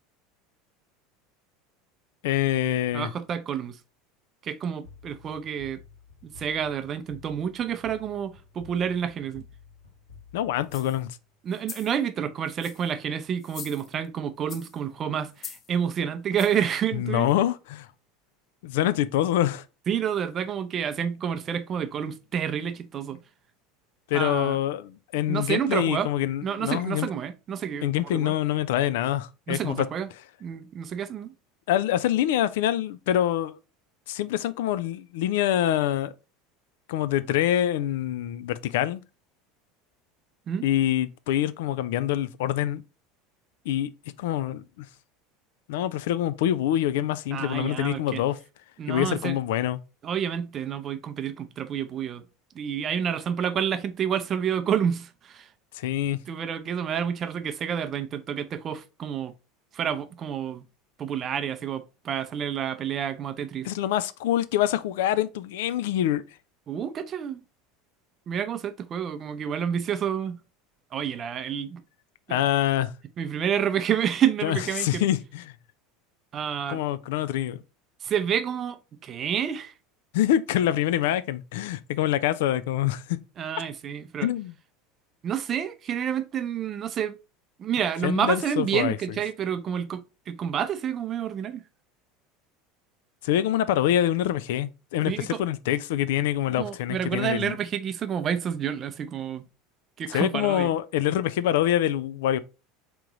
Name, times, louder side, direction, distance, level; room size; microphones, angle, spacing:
voice 1, 2.2-3.1 10.3-11.1 16.9-17.9 18.6-19.6 24.1-27.1 27.8-29.9 31.7-33.6 34.1-36.1 36.9-39.0 40.6-42.8 43.7-43.9 44.2-44.9 45.7-48.4 48.9-49.8 55.7-56.2 63.6-66.2 72.3-72.9 74.4-75.4 76.7-77.6 80.1-83.2 84.2-84.5 88.0-89.0 93.2-97.5 100.1-102.4, left 12 dB, 65° left, 0.3 m, -25 dB
voice 2, 2.9-3.8 4.4-5.8 6.2-9.4 11.4-17.3 19.9-23.2 24.1-24.6 25.3-26.1 26.4-28.3 29.5-30.1 30.4-31.3 40.5-40.7 47.3-48.2 48.8-49.4 50.0-52.2 52.5-55.5 56.3-59.3 59.7-60.6 61.0-63.7 66.7-67.4 68.3-70.4 70.9-71.8 72.3-72.4 73.2-75.0 76.3-76.8 78.0-79.7 83.4-84.3 85.2-87.2 87.6-91.6 95.1-95.4 96.6-99.4 100.0-100.8, right 8 dB, 35° right, 0.5 m, -29 dB
sound 1, 4.8-11.5, left 5 dB, 85° left, 1.4 m, -51 dB
sound 2, 10.6-11.0 11.5-12.0 12.5-12.9 13.4-14.1 14.5-14.8 15.3-15.7 16.4-16.7 17.3-17.4, left 6 dB, 35° left, 0.7 m, -42 dB
3.5 x 3.0 x 3.8 m
figure-of-eight pair, 75°, 0 cm